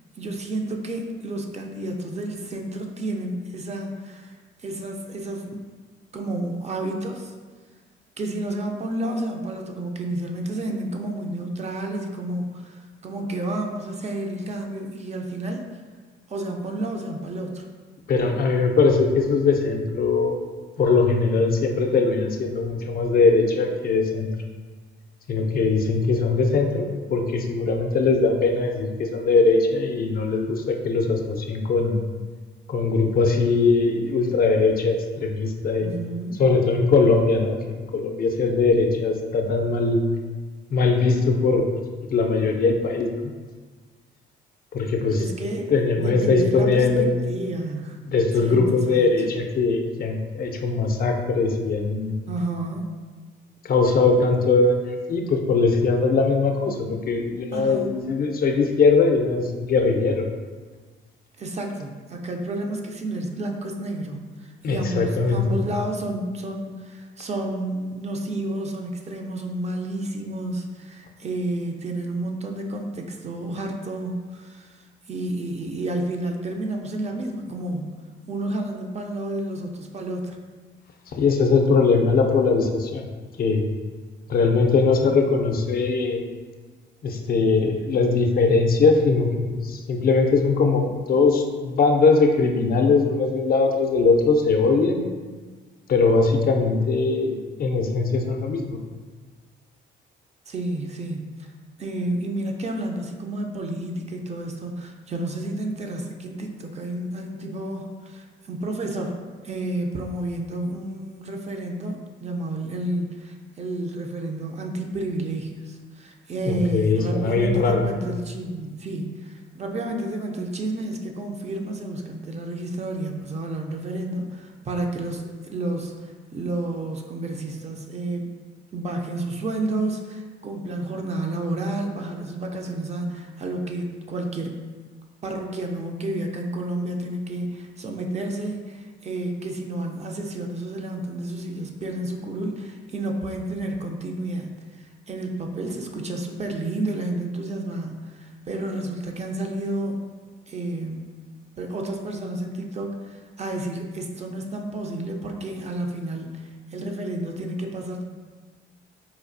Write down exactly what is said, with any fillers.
yo siento que los candidatos del centro tienen esa, esas, esas como hábitos que si no se van por un lado se van por el otro, como que inicialmente se venden como muy neutrales y como, como que vamos a hacer el cambio y al final o se van por un lado o se van por el otro. Pero a mí me parece que esos de centro por lo general siempre terminan siendo mucho más de derecha que de centro, sino que dicen que son de centro porque seguramente les da pena decir que son de derecha y no les gusta que los asocien con, con un grupo así ultraderecha, extremista, y sobre todo en Colombia, ¿no? Que en Colombia ser de derecha está tan mal, mal visto por la mayoría del país, ¿no? Porque pues es que tenemos esa historia de, de estos grupos de derecha que, que han hecho masacres y han Ajá. causado tanto daño. Y pues por la izquierda es la misma cosa, porque yo soy de izquierda y no soy guerrillero. Exacto, acá el problema es que si no es blanco es negro. Exactamente. Ambos lados son, son, son nocivos, son extremos, son malísimos, eh, tienen un montón de contexto harto y, y al final terminamos en la misma, como unos jalando para un lado y los otros para el otro. Sí, ese es el problema de la polarización, que realmente no se reconoce este, las diferencias, sino que simplemente son como dos bandas de criminales, unos de un lado, otros del otro, se odian, pero básicamente en esencia son lo mismo. Sí, sí. Eh, y mira que hablando así como de política y todo esto, yo no sé si te enteraste que en TikTok hay un, hay un tipo, un profesor eh, promoviendo un referendo llamado el el referendo antiprivilegios. Eh, okay, rápidamente, sí, rápidamente te cuento el chisme, es que confirma, se busca ante la registraduría, pues a hablar un referendo para que los, los, los congresistas eh, bajen sus sueldos, cumplan jornada laboral, bajar sus vacaciones a, a lo que cualquier parroquiano que vive acá en Colombia tiene que someterse. Eh, que si no van a sesiones o se levantan de sus sillas pierden su curul y no pueden tener continuidad. En el papel se escucha súper lindo y la gente entusiasmada, pero resulta que han salido eh, otras personas en TikTok a decir esto no es tan posible porque a la final el referendo tiene que pasar.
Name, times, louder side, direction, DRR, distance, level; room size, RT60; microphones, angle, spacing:
voice 1, 0.2-5.6 6.1-7.3 8.2-15.7 16.3-17.7 35.8-36.4 45.1-48.0 48.4-49.1 52.3-52.9 57.5-57.9 61.4-77.9 78.3-80.4 100.5-101.5 101.8-128.3 128.7-134.6 135.2-150.0 150.5-151.1 151.6-158.0, right 1 dB, 35° right, 2 dB, 0.4 m, -30 dB
voice 2, 18.1-20.4 20.8-24.3 25.3-32.0 32.7-35.9 36.4-37.6 37.9-40.0 40.7-41.6 42.1-43.3 44.7-45.2 45.7-47.1 48.0-52.2 53.6-60.3 64.6-65.4 81.2-83.1 83.4-83.6 84.3-86.2 87.0-95.0 95.9-98.8 116.5-117.8, left 4 dB, 50° left, 3 dB, 0.4 m, -21 dB
4.1 x 2.3 x 2.5 m, 1.4 s
cardioid pair, 90°, 20 cm